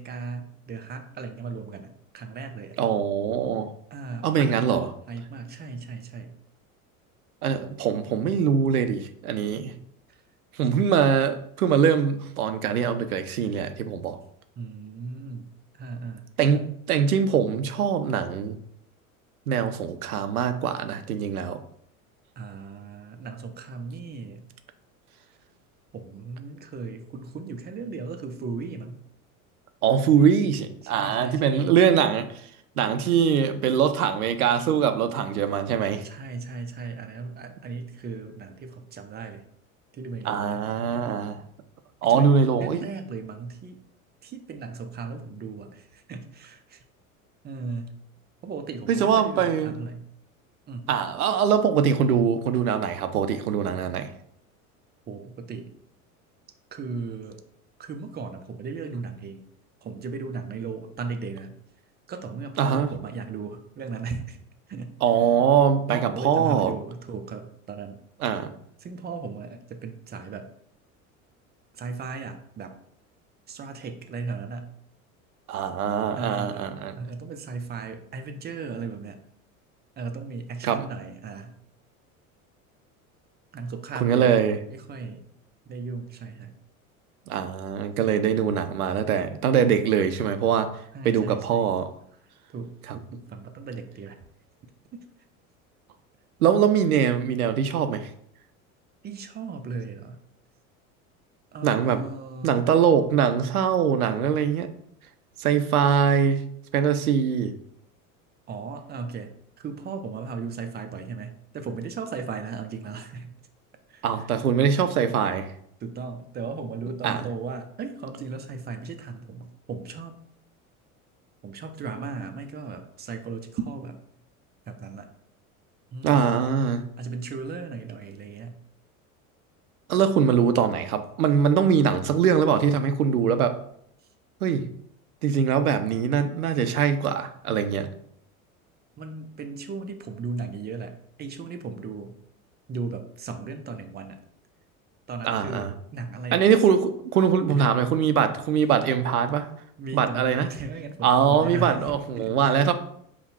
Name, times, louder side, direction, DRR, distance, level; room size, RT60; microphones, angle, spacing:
voice 1, 0.0-2.8 3.9-4.8 5.1-6.4 10.1-10.2 13.4-13.5 14.6-16.7 22.4-24.5 25.9-29.0 30.8-31.7 36.0-39.4 39.9-40.6 42.1-43.8 44.2-46.8 47.4-48.0 48.4-50.1 50.7-50.9 55.1-55.7 56.7-57.4 57.8-59.4 59.8-61.5 62.1-64.4 64.7-65.0 65.3-65.5 65.9-68.0 68.8-70.5 71.7-72.8 73.5-74.7 76.1-76.7 77.0-79.2 80.0-81.6 83.5-84.4 84.7-85.2 85.7-86.6 90.9-91.7 92.5-94.2 99.0-100.2 101.5-102.6 108.5-113.3 113.9-114.3 115.8-120.2 121.4-124.0 124.7-125.1 125.9-126.4 127.0-128.6 139.0-142.2 142.7-144.2 145.1-146.5 147.5-147.7 149.8-152.6, right 4 dB, 25° right, 7 dB, 0.6 m, -36 dB
voice 2, 2.8-3.7 4.2-4.9 7.4-9.7 10.6-14.2 16.4-18.6 19.5-21.6 29.8-32.3 32.8-36.0 40.2-41.4 42.0-42.8 48.9-49.7 50.9-54.1 62.6-62.9 65.0-66.7 68.2-68.5 75.5-76.9 80.6-80.8 84.0-84.6 87.3-90.7 91.0-91.9 92.9-93.0 96.4-98.1 101.6-102.0 102.4-104.7 105.4-106.4 106.7-107.5 114.0-115.5 117.0-117.3 126.0-126.8 129.9-133.5 134.4-134.7 135.2-137.9 145.2-145.7 146.3-149.5 149.9-150.5 151.0-152.7, right 7 dB, 85° right, 9 dB, 0.6 m, -22 dB
5.1 x 2.3 x 4.1 m, 0.69 s
hypercardioid pair, 80°, 43 cm